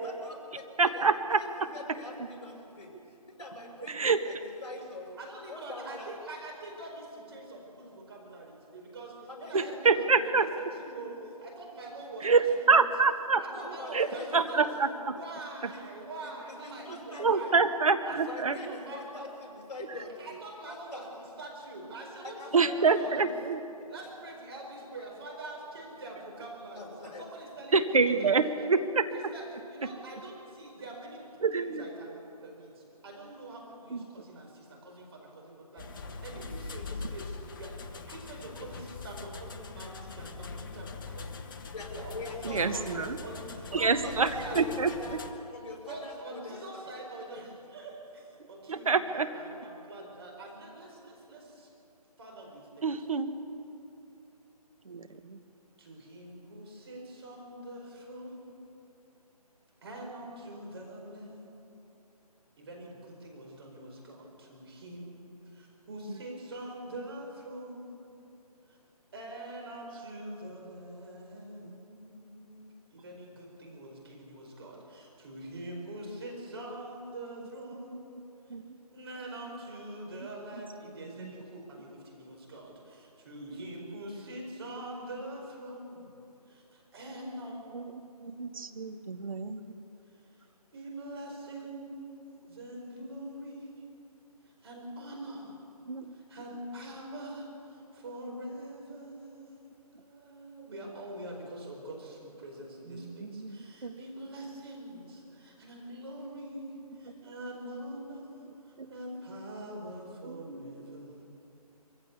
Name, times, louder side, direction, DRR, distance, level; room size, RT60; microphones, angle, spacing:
voice 1, 0.0-1.1 1.3-5.1 5.5-6.1 9.3-9.5 13.5-15.1 15.5-15.9 16.2-17.6 18.2-20.3 20.6-21.1 22.2-23.3 26.7-27.2 41.7-43.1 43.8-45.2 45.5-46.9, left 2 dB, 50° left, 0 dB, 6.0 m, -44 dB
voice 2, 0.8-1.4 3.9-4.2 9.5-10.5 12.2-13.4 13.9-14.1 14.3-14.9 17.2-18.6 22.5-23.6 27.7-29.0 31.4-31.8 33.9-34.0 42.4-43.2 43.7-44.9 48.7-49.3 52.8-53.3 54.9-55.4 71.6-71.7 78.5-78.8 81.2-81.3 87.7-87.8 88.2-89.7 95.9-96.1 102.9-104.0 108.8-108.9 110.3-111.1, right 4 dB, 60° right, 9 dB, 1.4 m, -27 dB
voice 3, 5.2-12.8 13.4-14.7 15.1-17.6 18.1-19.0 20.2-23.2 23.9-28.7 29.1-31.3 31.5-37.8 38.1-41.4 41.9-44.7 45.8-51.7 52.2-52.9 55.8-58.5 59.8-61.8 62.6-68.2 68.7-68.8 69.1-78.1 78.5-78.6 78.9-86.1 86.4-87.6 88.2-90.5 90.7-93.8 94.4-95.6 96.1-99.6 100.0-111.3, right 1 dB, 40° right, 0 dB, 4.8 m, -44 dB
sound 1, 35.8-45.3, left 4 dB, 30° left, 1.2 m, -42 dB
23.0 x 16.0 x 8.4 m, 2.8 s
figure-of-eight pair, 160°, 20 cm